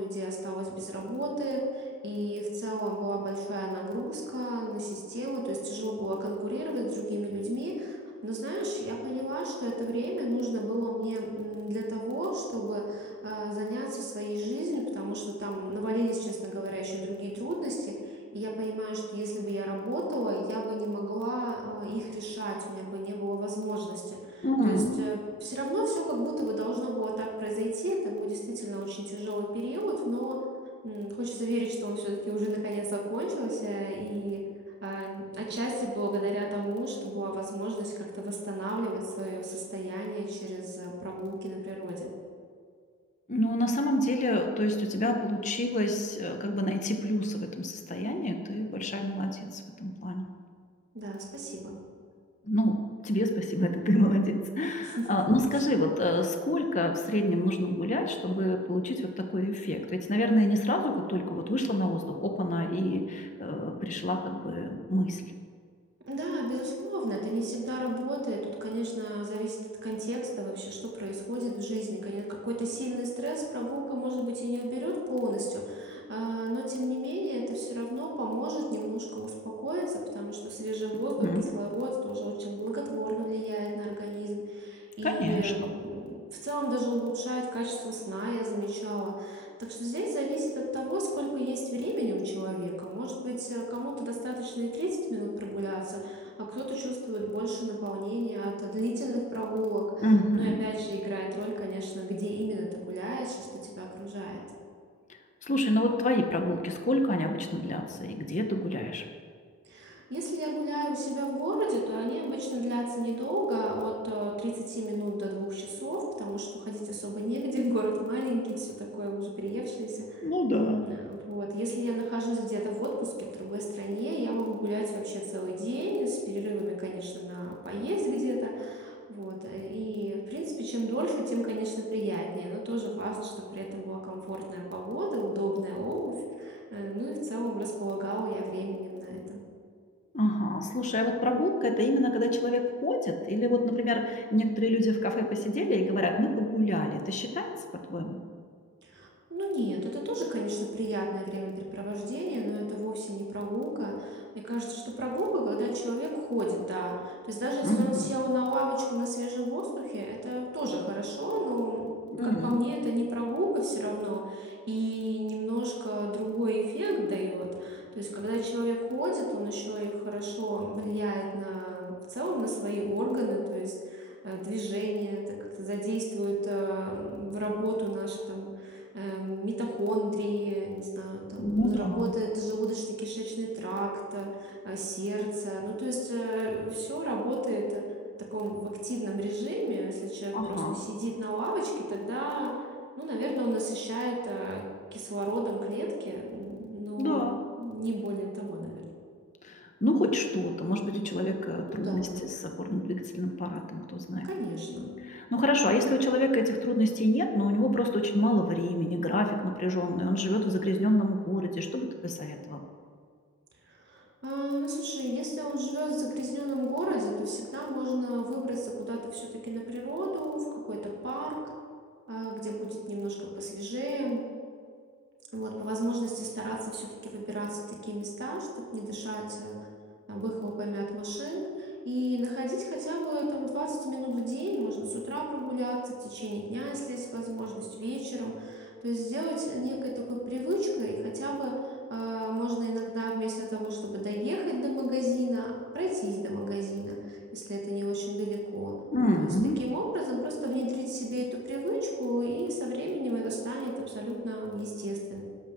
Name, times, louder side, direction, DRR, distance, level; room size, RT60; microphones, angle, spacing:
voice 1, 0.0-30.4 30.8-34.5 34.8-42.1 50.9-51.8 54.9-55.2 66.0-81.3 81.5-86.1 86.4-100.1 100.3-104.4 109.7-120.2 120.8-139.4 148.8-187.9 188.3-192.6 193.0-194.6 194.9-198.8 201.7-202.3 204.2-204.9 213.9-221.4 222.1-224.2 225.3-229.6 230.1-248.9 249.2-249.3 249.6-255.2, right 1 dB, 50° right, -1 dB, 1.9 m, -33 dB
voice 2, 24.4-25.0 43.3-50.3 52.4-52.8 53.0-65.3 81.2-81.5 85.0-85.5 100.0-100.7 105.4-109.0 120.2-120.8 140.1-147.5 147.9-148.2 157.6-158.1 162.1-162.6 181.4-182.1 190.3-190.8 197.0-197.4 199.4-204.3 204.7-212.6 248.9-249.6, left 1 dB, 35° left, 5 dB, 1.0 m, -28 dB
13.0 x 12.0 x 3.8 m, 2.1 s
head